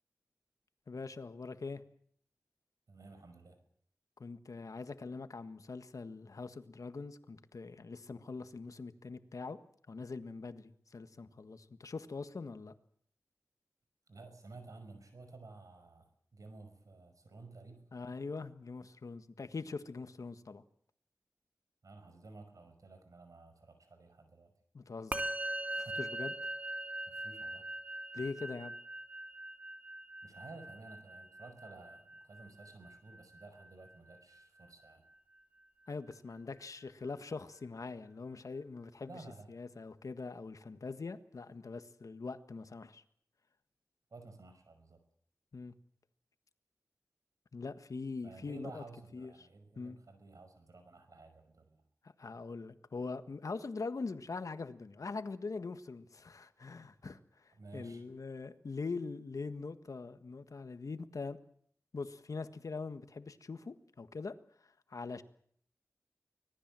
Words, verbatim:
يا باشا، اخبارك ايه؟ تمام الحمد لله. كنت عايز اكلمك عن مسلسل هاوس اوف دراجونز. كنت يعني لسه مخلص الموسم التاني بتاعه. هو نازل من بدري بس أنا لسه مخلصه. انت شفته اصلا ولا لا؟ لا، سمعت عنه. مش هو تبع جيم اوف ثرون تقريبا؟ ايوه، جيم اوف ثرونز. انت اكيد شفت جيم اوف ثرونز طبعا. انا هصدمك لو قلت لك ان انا ما اتفرجتش عليه لحد دلوقتي. بتهزر؟ شفتوش بجد؟ ما شفتوش والله. ليه كده يا عم؟ مش عارف يعني، انا كان- اتفرجت على كذا مسلسل مشهور بس ده لحد دلوقتي ما جاتش فرصه يعني. ايوه بس ما عندكش خلاف شخصي معاه؟ يعني لو مش عاي... ما لا بتحبش لا لا، السياسة او كده او الفانتازيا؟ لا انت بس الوقت ما سمحش. وقت ما سمعش عليه بالظبط. مم. لا، في في فايه بقى نقط هاوس اوف يعني كتير. ايه إيه اللي مخلي هاوس اوف دراجون احلى حاجه في الدنيا؟ هقول لك، هو هاوس اوف دراجونز مش احلى حاجه في الدنيا. احلى حاجه في الدنيا جيم اوف ثرونز. ماشي. ليه ليه النقطه النقطه على دي؟ انت بص، في ناس كتير قوي ما بتحبش تشوفه او كده على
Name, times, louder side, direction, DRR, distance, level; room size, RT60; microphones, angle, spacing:
voice 1, 0.9-1.8 4.2-9.6 9.9-12.7 17.9-20.6 24.7-25.2 25.9-26.3 28.1-28.7 35.9-43.0 45.5-45.7 47.5-48.8 49.1-49.5 49.7-50.0 52.2-61.4 61.9-64.3 64.9-65.2, left 4 dB, 70° left, 11 dB, 1.6 m, -43 dB
voice 2, 2.9-3.6 14.1-17.8 21.8-24.5 25.7-26.0 27.1-27.7 30.2-35.0 39.0-39.5 44.1-45.0 48.2-51.8 57.5-58.0, right 3 dB, 75° right, 8 dB, 5.6 m, -53 dB
Musical instrument, 25.1-34.6, right 1 dB, 25° right, 2.2 m, -42 dB
24.5 x 19.0 x 7.7 m, 0.63 s
cardioid pair, 50°, 6 cm